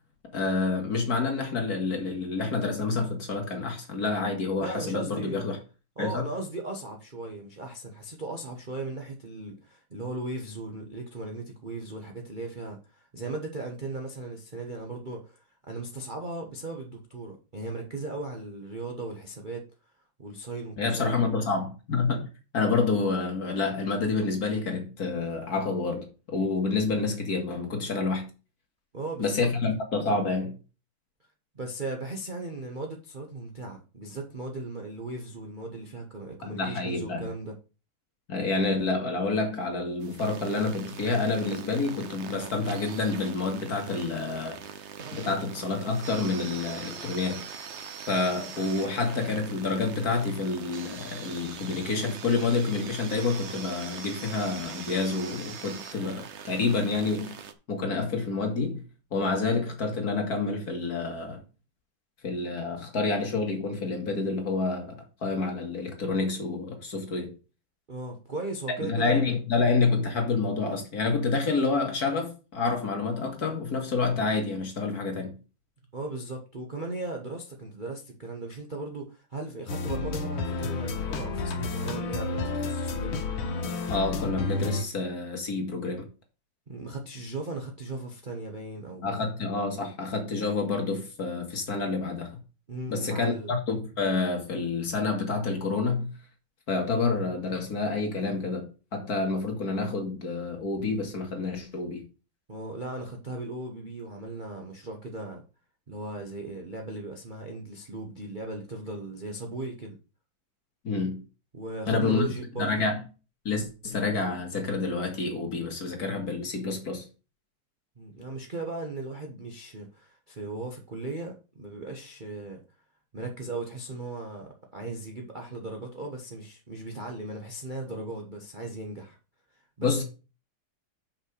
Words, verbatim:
آه، مش معناه ان احنا اللي, اللي اللي احنا درسناه مثلا في اتصالات كان احسن، لا عادي، هو لا لا مش حاسبات برضو قصدي. بياخدوا. اه انا اه. قصدي اصعب شويه، مش احسن، حسيته اصعب شويه من ناحيه ال- اللي هو الويفز والالكترومagnetic ويفز والحاجات اللي هي فيها، زي ماده الانتنه مثلا. السنه دي انا برضو انا مستصعبها بسبب الدكتوره، يعني هي مركزه قوي على الرياضه والحسابات والساين هي بصراحه والكوساين. ماده صعبه. انا برضو آه، لا الماده دي بالنسبه لي كانت آه، عقبه برضو، وبالنسبه لناس كتير، ما ما كنتش انا لوحدي. اه بس هي بالظبط. فعلا ماده صعبه يعني. بس بحس يعني ان مواد الاتصالات ممتعه، بالذات مواد الم- الويفز والمواد اللي فيها ده كوميونيكيشنز حقيقي والكلام فعلا. ده. يعني لا- لو اقول لك على المفارقه اللي انا كنت فيها، انا بالنسبه لي كنت بستمتع جدا بالمواد بتاعه ال بتاعه الاتصالات اكتر من الالكترونيات. ف وحتى كانت الدرجات بتاعتي في الكوميونيكيشن، في كل مواد الكوميونيكيشن تقريبا كنت بجيب فيها امتياز، وكنت ب- تقريبا يعني ممكن اقفل في المواد دي. ومع ذلك اخترت ان انا اكمل في ال في ال اختار يعني شغل يكون في الامبيدد، اللي هو قائم على الالكترونيكس والسوفت وير. اه كويس، هو كده ده كده. لاني ده لاني كنت حابب الموضوع اصلا، يعني انا كنت داخل اللي هو شغف اعرف معلومات اكتر، وفي نفس الوقت عادي يعني اشتغل في حاجه تانية. اه بالظبط، وكمان هي دراستك، انت درست الكلام ده، مش انت برضو هل في خدت برمجة طبعا في تانية في جامعة في قسم الكهرباء اللي هي قبل ما تتخصص وكده؟ اه كنا بندرس سي بروجرام. ما خدتش الجافا؟ انا خدت جافا في تانية باين او. اخدت اه صح، اخدت جافا برضو في في السنه اللي بعدها. مم، بس مع كانت ال... برضو في في السنه بتاعه الكورونا، فيعتبر درسناه اي كلام كده، حتى المفروض كنا ناخد او بي بس ما خدناش او بي. اه لا انا خدتها بالاو بي بي، وعملنا مشروع كده اللي هو زي اللعبة اللي بيبقى اسمها اندلس لوب، دي اللعبة اللي بتفضل زي صابوي كده. امم انا وخدنا بالمناسبه لوجيك لسه برضو. راجع لسه راجع ذاكر دلوقتي او بي، بس بذاكرها بالسي بلس بلس. يعني المشكلة بقى ان الواحد مش في وهو في الكلية ما بيبقاش مركز قوي، تحس ان هو عايز يجيب احلى درجات، اه بس مش مش بيتعلم. انا بحس ان هي درجات بس عايز ينجح بس. بص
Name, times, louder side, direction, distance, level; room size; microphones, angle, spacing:
voice 1, 0.2-5.6 6.0-6.2 20.8-28.2 29.2-30.6 36.4-37.3 38.3-44.6 45.1-47.4 48.1-57.4 57.7-58.8 59.1-61.4 62.2-67.4 68.7-75.3 83.9-86.1 89.0-92.4 92.9-96.1 96.7-98.7 98.9-102.0 110.8-111.2 111.9-112.3 112.6-113.0 113.5-117.1 129.8-130.0, left 4 dB, 45° left, 2.1 m, -28 dB
voice 2, 4.6-5.4 6.0-19.6 20.2-21.2 28.9-29.5 31.5-37.5 67.9-69.4 72.0-72.2 75.9-83.2 86.7-89.2 92.7-93.5 102.5-105.4 105.9-110.0 111.5-112.9 118.0-122.6 123.1-129.2 129.5-130.0, right 2 dB, 35° right, 0.8 m, -37 dB
sound 1, 40.0-57.5, right 7 dB, 65° right, 0.7 m, -42 dB
sound 2, 79.7-84.8, left 3 dB, 75° left, 1.9 m, -31 dB
5.9 x 5.5 x 6.4 m
omnidirectional pair, 2.3 m